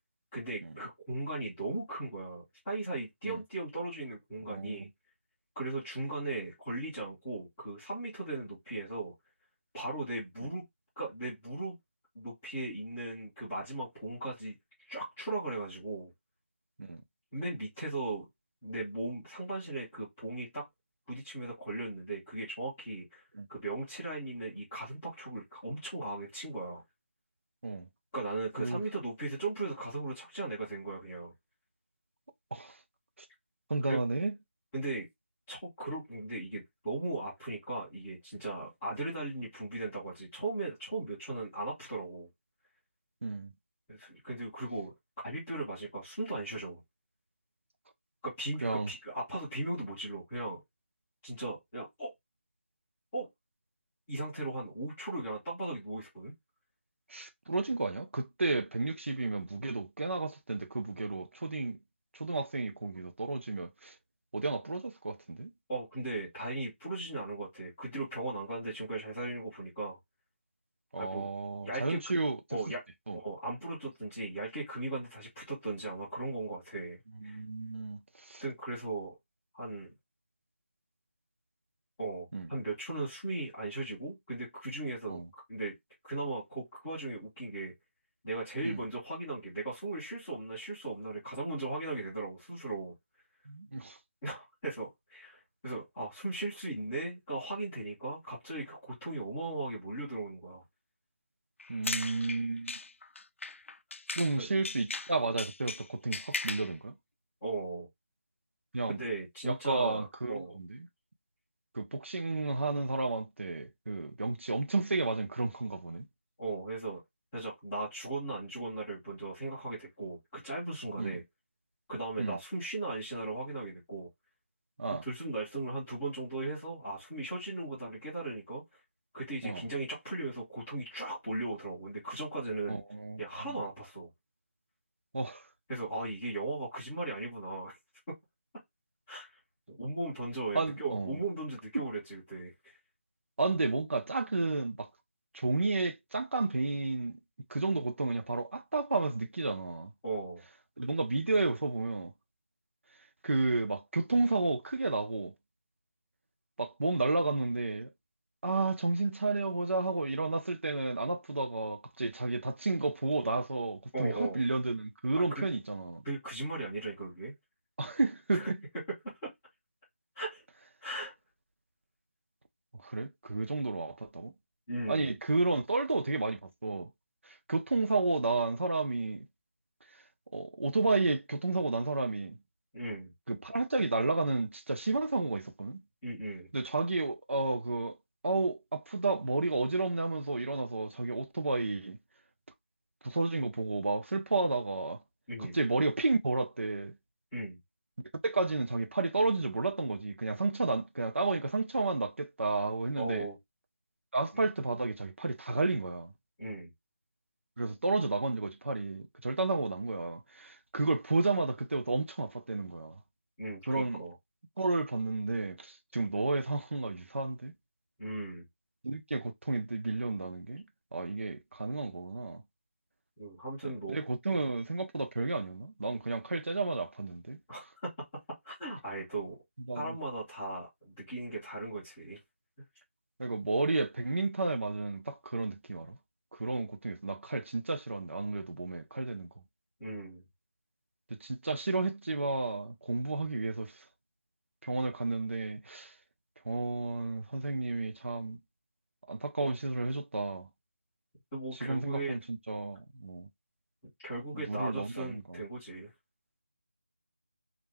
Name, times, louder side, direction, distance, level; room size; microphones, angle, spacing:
voice 1, 0.3-4.9 5.6-9.1 9.7-10.6 11.0-11.8 12.1-14.6 14.9-16.1 17.3-18.2 18.6-20.7 21.1-23.2 23.5-26.8 28.1-31.3 33.8-34.0 34.7-35.1 35.5-42.3 43.9-44.9 45.2-46.8 48.2-50.6 51.2-52.1 53.1-53.3 54.1-56.3 65.7-70.0 71.0-71.3 71.6-72.0 72.5-72.8 73.1-77.4 78.4-79.2 79.5-79.9 82.0-85.2 85.5-85.7 86.1-87.7 88.2-92.9 94.2-100.6 104.4-104.5 107.4-107.9 109.0-110.6 116.4-117.0 117.3-121.2 121.9-124.1 124.9-128.6 129.1-132.8 133.2-134.1 135.7-137.7 138.1-138.2 139.1-139.3 139.7-142.7 150.0-150.4 163.9-164.4 165.2-165.4 166.0-167.3 168.3-168.5 168.9-169.3 170.2-170.4 170.8-171.1 174.7-175.1 182.7-183.1 186.0-186.5 195.3-195.6 197.3-197.6 203.0-203.4 206.4-206.7 213.4-214.1 218.0-218.4 223.2-224.0 227.5-227.9 228.4-229.4 229.7-232.2 239.8-240.2 251.3-252.2 254.0-255.9, right 2 dB, 5° left, 0.5 m, -37 dB
voice 2, 4.5-4.9 16.8-17.0 23.3-23.5 27.6-27.9 28.6-28.8 32.5-32.7 33.7-34.3 43.2-43.5 48.6-48.9 57.1-61.8 62.2-63.9 64.3-65.5 70.9-72.6 73.1-73.2 77.2-78.0 78.3-78.4 82.3-82.5 85.1-85.3 88.6-88.8 93.5-94.0 101.7-102.7 104.2-106.9 108.7-109.0 109.4-110.9 111.7-116.1 121.0-121.2 122.2-122.4 124.8-125.0 129.4-129.6 132.7-133.2 135.1-135.4 140.5-141.2 143.4-144.9 145.3-147.2 147.5-149.9 150.8-152.1 153.2-155.3 156.6-157.9 158.4-166.0 167.8-168.5 172.8-174.3 174.9-176.9 177.5-179.3 180.3-182.4 183.3-185.8 186.5-188.0 188.2-192.0 193.0-195.0 195.4-196.9 198.2-203.3 204.1-206.1 207.6-213.0 213.7-214.0 214.6-217.5 218.8-220.6 220.9-222.4 223.6-227.4 229.7-229.9 233.2-236.0 236.3-239.3 241.2-243.7 244.6-245.9 246.5-248.4 249.1-250.5 251.6-253.3 254.3-255.4, right 3 dB, 75° right, 0.6 m, -32 dB
sound 1, 101.6-104.4 104.6-106.7, left 3 dB, 85° left, 0.4 m, -38 dB
2.4 x 2.2 x 3.3 m
figure-of-eight pair, 180°, 7 cm